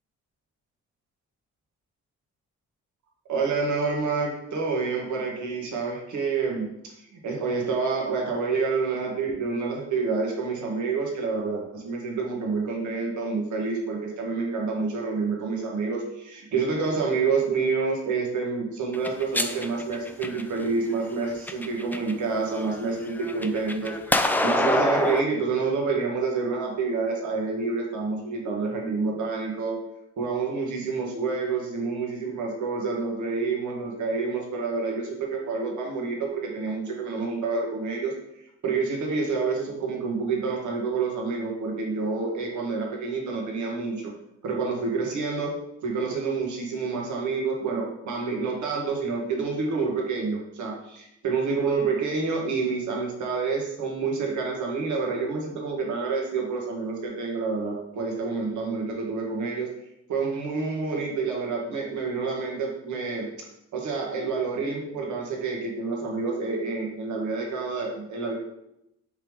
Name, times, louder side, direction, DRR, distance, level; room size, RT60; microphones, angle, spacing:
voice 1, 3.3-6.7 7.1-29.8 30.2-38.1 38.6-44.1 44.4-45.5 45.8-59.7 60.1-63.5 63.7-68.3, right 4 dB, 75° right, -1 dB, 1.7 m, -28 dB
sound 1, 18.9-20.7 21.3-22.1 22.5-25.2, left 1 dB, 5° left, 0.4 m, -26 dB
5.6 x 3.7 x 4.8 m, 0.83 s
cardioid pair, 90°, 30 cm